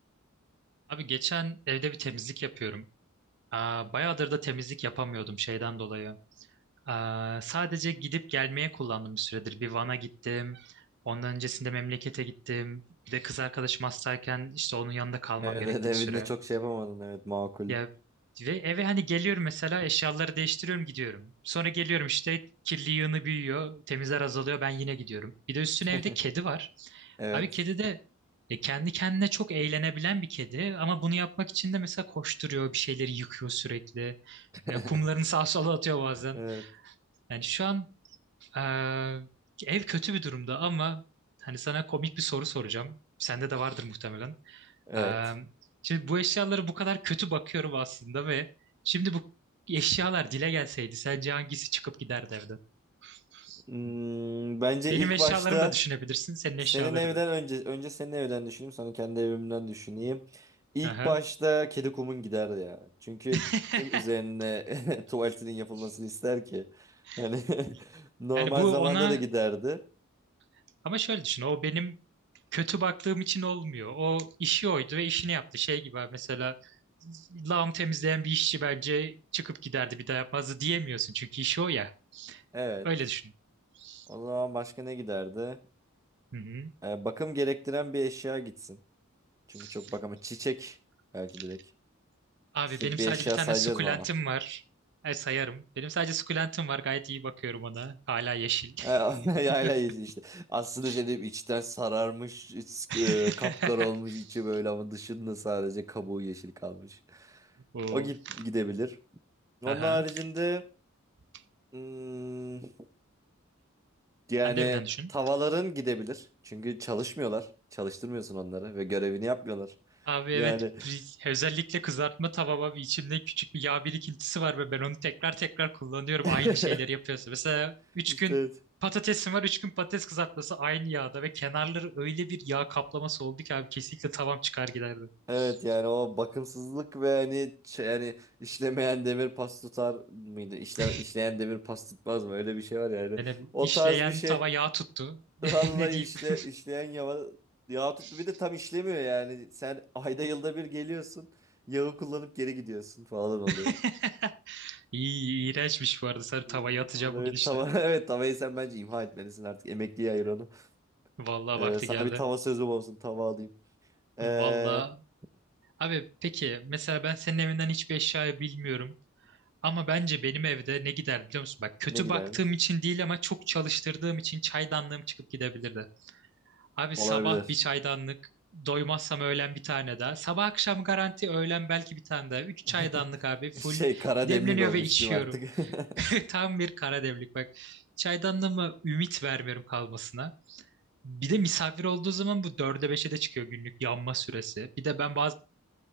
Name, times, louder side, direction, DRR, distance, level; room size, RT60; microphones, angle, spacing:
voice 1, 0.9-2.8 3.5-6.2 6.9-16.3 17.7-17.9 18.4-28.0 28.5-36.9 37.3-37.9 38.5-39.3 39.6-41.0 41.4-45.5 45.8-48.5 48.8-49.2 49.7-52.6 53.0-53.9 54.9-57.0 60.8-61.2 63.3-64.0 65.8-65.9 67.1-67.3 68.4-69.2 70.8-72.0 72.5-76.7 77.0-82.4 82.8-83.2 83.8-84.1 86.3-86.7 89.6-89.9 91.3-91.5 92.5-94.6 95.0-99.0 99.6-99.7 100.8-101.0 102.9-103.7 107.7-108.1 109.7-110.0 114.4-115.1 120.1-120.5 120.8-128.4 128.8-135.1 135.4-135.5 140.7-141.0 143.2-146.5 148.0-148.1 153.5-157.5 161.2-162.2 164.2-165.0 165.8-168.9 169.6-175.0 175.3-175.9 176.8-178.2 178.5-183.8 184.2-185.4 186.0-190.6 191.0-195.3, right 6 dB, 60° right, 12 dB, 0.6 m, -31 dB
voice 2, 15.4-17.8 25.9-26.1 27.2-27.4 34.7-34.9 36.3-36.6 44.9-45.1 53.7-55.7 56.7-60.5 60.7-63.4 63.8-66.6 67.2-69.8 82.5-82.9 84.1-85.6 86.8-88.8 89.5-90.8 91.1-91.6 92.8-94.0 98.8-107.0 107.9-109.0 109.6-110.6 111.7-112.7 114.3-114.8 115.1-117.5 117.7-119.7 120.3-120.7 126.2-126.8 128.3-128.5 135.3-138.1 138.4-143.2 143.5-144.4 145.4-147.3 147.7-151.3 151.7-153.7 156.5-160.6 161.5-163.5 164.2-164.8 171.9-172.4 177.0-177.4 182.7-182.9 183.6-185.9, right 1 dB, 15° right, 11 dB, 0.7 m, -32 dB
15.0 x 7.0 x 3.3 m, 0.33 s
head